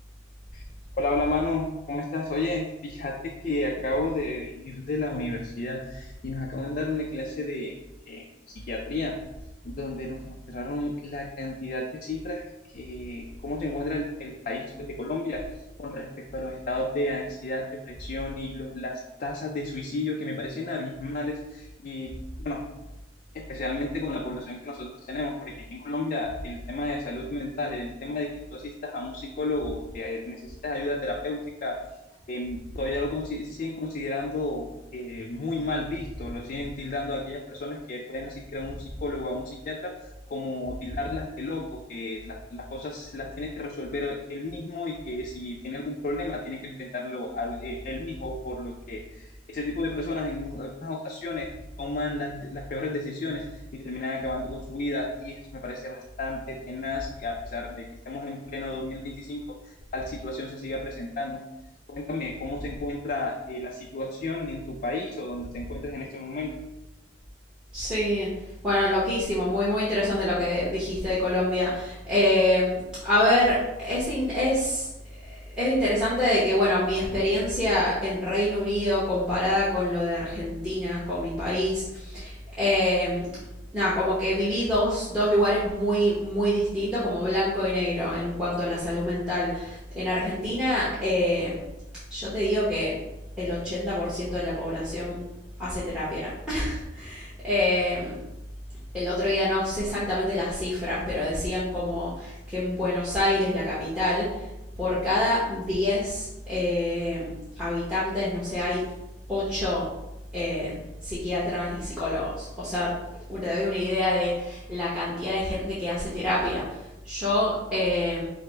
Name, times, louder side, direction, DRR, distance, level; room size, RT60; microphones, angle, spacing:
voice 1, 1.0-7.8 8.1-9.2 9.6-22.7 23.3-31.8 32.3-51.5 51.8-61.4 61.9-66.5, left 2 dB, 45° left, 0 dB, 0.3 m, -32 dB
voice 2, 67.7-68.3 68.6-74.9 75.6-83.3 83.7-91.6 92.1-92.9 93.4-95.2 95.6-98.2 98.9-104.3 104.8-108.8 109.3-109.8 110.3-110.8 111.0-112.9 113.3-116.6 117.0-118.3, left 1 dB, 5° right, -11 dB, 0.9 m, -26 dB
4.9 x 2.1 x 4.3 m, 0.96 s
head